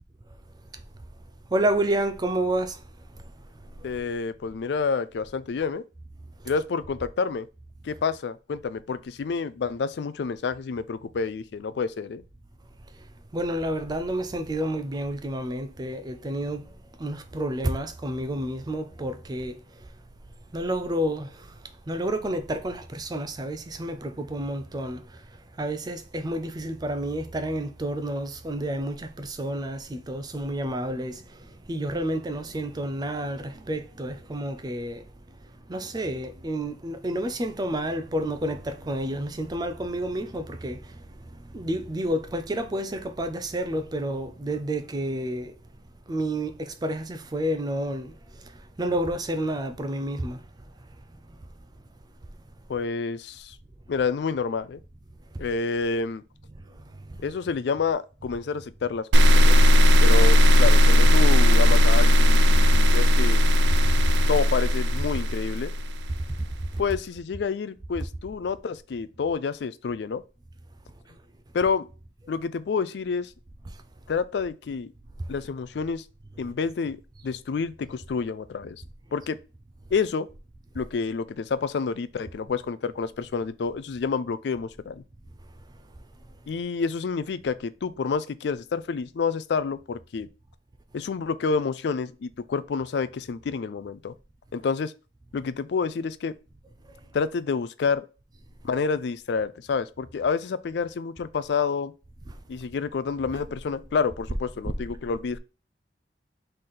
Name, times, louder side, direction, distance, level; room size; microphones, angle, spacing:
voice 1, 1.5-2.8 3.1-3.2 3.6-4.0 6.4-6.6 12.9-19.9 20.5-35.4 35.7-45.5 46.1-50.5 55.3-55.4 56.5-57.4 63.7-63.9 66.3-66.5 66.7-66.8 71.6-71.7 73.6-73.8 75.2-75.3 76.4-76.5 96.9-97.0 102.3-102.4 103.3-103.4 104.3-104.4 104.6-104.8, right 1 dB, 25° right, 0.4 m, -30 dB
voice 2, 3.8-5.8 6.4-7.5 7.8-12.2 52.7-53.6 53.9-54.8 55.4-56.2 57.2-59.6 60.0-63.4 64.3-65.7 66.8-70.2 71.5-71.9 72.3-73.3 74.1-74.9 75.3-76.0 76.4-77.0 77.2-78.8 79.1-79.4 79.9-80.3 80.7-85.0 86.5-90.3 90.9-94.1 94.5-94.9 95.3-96.3 97.1-98.1 98.6-101.9 102.5-105.4, left 5 dB, 70° left, 0.4 m, -28 dB
sound 1, 59.1-66.3, left 1 dB, 75° right, 0.5 m, -17 dB
3.8 x 3.3 x 4.2 m
head